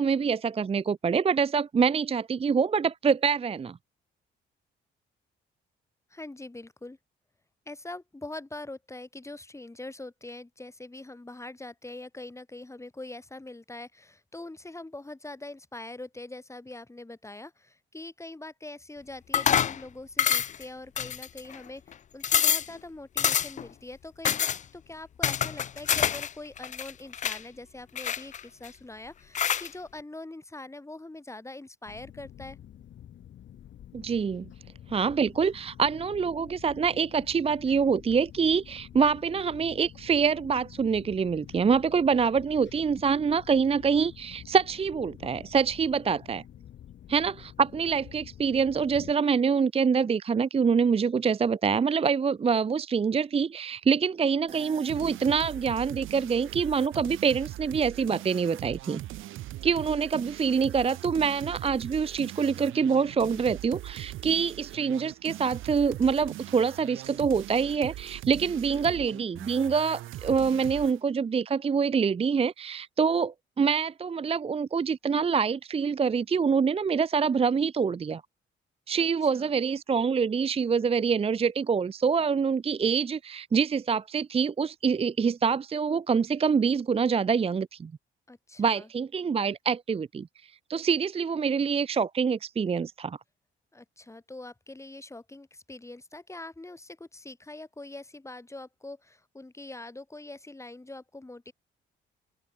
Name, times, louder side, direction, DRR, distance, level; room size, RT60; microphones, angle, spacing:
voice 1, 0.0-3.8 33.9-34.5 34.9-46.4 47.1-59.0 59.6-78.2 78.9-87.9 88.6-90.3 90.7-93.2, right 6 dB, 30° right, 0.6 m, -25 dB
voice 2, 6.1-7.0 7.7-32.6 68.7-69.0 79.0-79.5 88.3-88.9 93.7-101.5, left 2 dB, 15° left, 4.6 m, -43 dB
sound 1, 19.3-19.8 20.2-20.6 21.0-21.6 21.9-22.0 22.2-22.7 23.2-23.6 24.2-24.6 25.2-26.3 26.6-27.4 28.0-28.7 29.3-29.7, left 9 dB, 40° left, 0.4 m, -26 dB
sound 2, 31.9-49.1, left 10 dB, 70° left, 6.7 m, -48 dB
sound 3, 54.5-71.0, right 15 dB, 85° right, 1.8 m, -41 dB
open air
cardioid pair, 90°, 20 cm